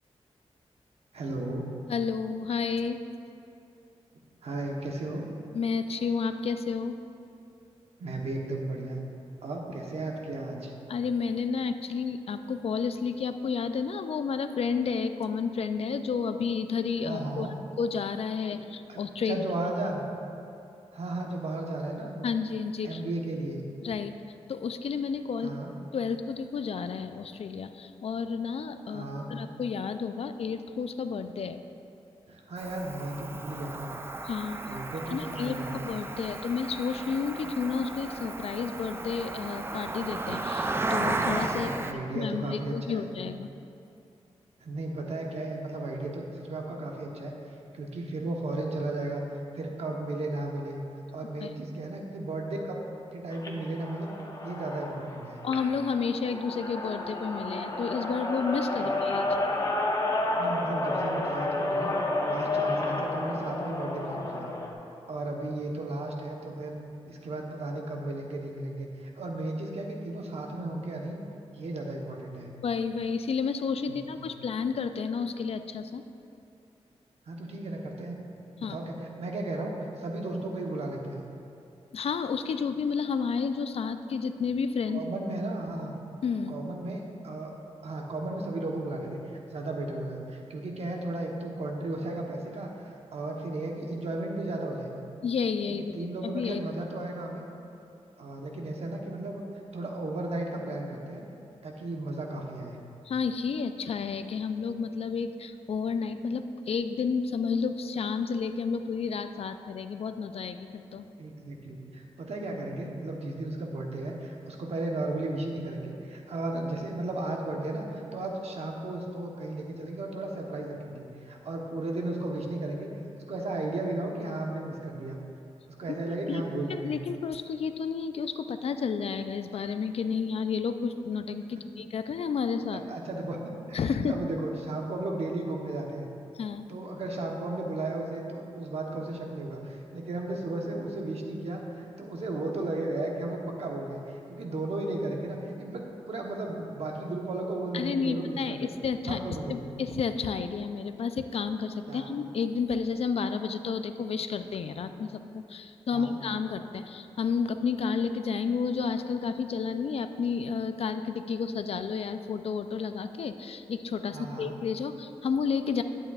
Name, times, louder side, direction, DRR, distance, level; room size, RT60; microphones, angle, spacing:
voice 1, 1.1-1.7 4.4-5.2 8.0-9.0 9.4-10.7 17.0-17.5 18.9-19.0 19.3-20.1 20.9-22.3 22.8-23.6 25.4-25.7 28.9-29.3 32.3-33.9 34.7-35.8 41.5-43.1 44.6-49.2 49.5-50.8 51.1-52.8 53.1-54.1 54.4-55.4 58.8-58.9 59.2-59.4 60.3-61.9 62.3-64.5 65.1-66.7 67.1-71.2 71.5-72.5 74.0-74.4 77.3-78.2 78.6-81.2 84.9-85.9 86.5-87.5 87.8-95.1 95.7-97.4 98.2-99.4 99.7-101.2 101.6-102.8 111.2-122.9 123.3-125.2 125.8-127.1 131.5-131.6 132.7-133.4 133.7-133.8 134.1-136.1 136.7-148.7 149.1-149.8 151.9-152.1 155.9-156.1 164.1-164.6, right 2 dB, 70° right, 1 dB, 1.0 m, -35 dB
voice 2, 1.9-3.0 5.5-6.9 10.9-17.5 17.8-19.4 22.2-23.0 23.8-24.1 24.5-25.5 25.9-31.6 34.2-34.6 35.1-41.9 42.1-43.5 51.4-51.5 55.4-59.5 72.6-76.0 78.6-78.8 81.9-85.0 86.2-86.5 95.2-96.6 103.0-111.1 125.9-126.0 126.3-126.4 126.7-132.8 133.7-134.1 136.3-136.7 147.7-149.2 149.5-165.8, left 5 dB, 65° left, 9 dB, 0.4 m, -31 dB
Cricket, 32.6-41.9, right 2 dB, 20° right, 0.4 m, -34 dB
sound 1, 53.3-64.7, left 2 dB, 30° left, 0.8 m, -31 dB
11.0 x 8.8 x 2.4 m, 2.7 s
wide cardioid pair, 110°, 11 cm